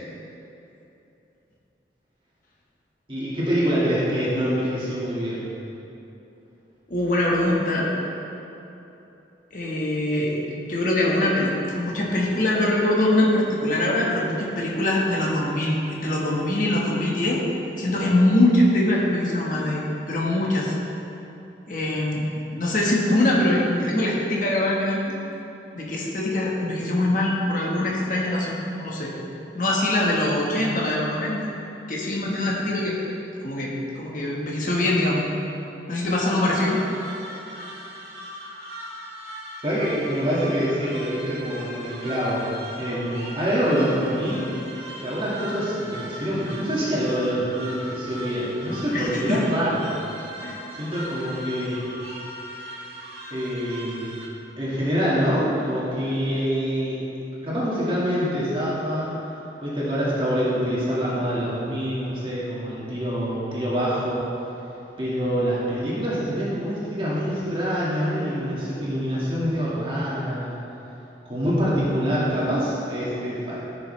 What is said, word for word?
¿Y, y qué película crees que no envejeció muy bien? Uh, buena pregunta. Eh, yo creo que alguna peli- muchas películas, no recuerdo una en particular ahora, pero muchas películas de los dos mil, entre los dos mil y los dos mil diez, siento que hay muchas películas que envejecieron mal ahí, pero muchas. Eh, no sé decirte una, pero como que tengo la estética grabada en mi mente, de que esa estética envejeció muy mal por alguna extraña razón, no lo sé. No así la de los ochenta, la de los noventa, que siguen manteniendo una estética que como que, como que envejeció bien, digamos. No sé si te pasa algo parecido. ¿Sabes qué? Me parece que sí, que le diste como en el clavo. Em, hay algo de los dos mil que algunas cosas envejecieron. No sé si algo de los dos mil envejeció bien. No sé por qué, es raro. Siento como que eh, en general, ¿no? Como que capaz musicalmente zafa. Viste que ahora se está volviendo a utilizar la moda de los dos mil, no sé, como el tiro, tiro bajo. Pero las películas tenían como una estética media extraña, una iluminación, iluminación medio rara, como muy particular. Capaz es, es-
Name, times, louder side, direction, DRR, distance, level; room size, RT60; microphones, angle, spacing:
voice 1, 3.1-5.5 39.6-44.6 45.0-49.9 50.8-51.8 53.3-54.1 54.6-57.0 57.4-59.1 59.6-64.3 65.0-70.6 71.3-73.6, equal, 30° right, -8 dB, 2.0 m, -25 dB
voice 2, 6.9-7.9 9.5-17.4 17.8-19.8 20.1-20.7 21.7-22.3 22.5-25.0 25.7-29.1 29.5-31.5 31.9-33.0 33.4-35.2 35.9-36.8 48.9-49.4 50.4-50.6, left 1 dB, 50° left, -4 dB, 1.4 m, -23 dB
sound 1, 36.5-54.2, equal, 70° right, 1.8 m, -39 dB
14.0 x 6.5 x 3.3 m, 3.0 s
head